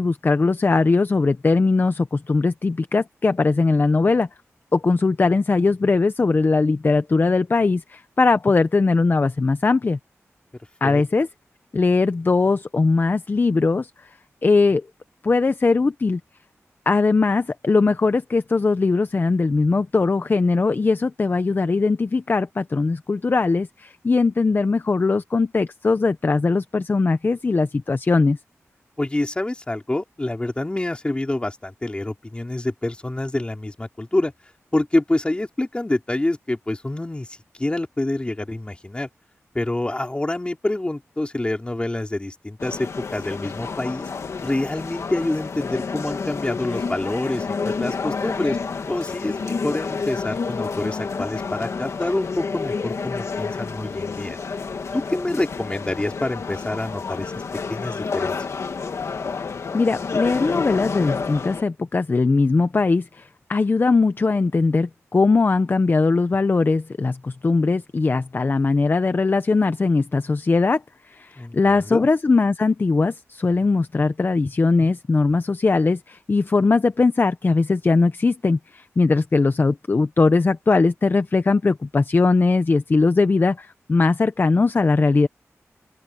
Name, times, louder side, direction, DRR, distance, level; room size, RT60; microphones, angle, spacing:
voice 1, 0.0-4.3 4.7-10.0 10.8-11.3 11.7-14.1 14.4-14.9 15.2-16.2 16.9-28.4 59.7-70.8 71.1-85.3, left 3 dB, 40° left, 0.8 m, -20 dB
voice 2, 29.0-34.3 34.7-39.1 39.5-44.1 44.4-48.6 48.9-54.4 54.9-57.4 57.7-58.3 71.4-72.1, left 1 dB, 20° left, 4.0 m, -27 dB
sound 1, 42.6-61.6, left 5 dB, 75° left, 2.3 m, -29 dB
open air
wide cardioid pair, 85°, 5 cm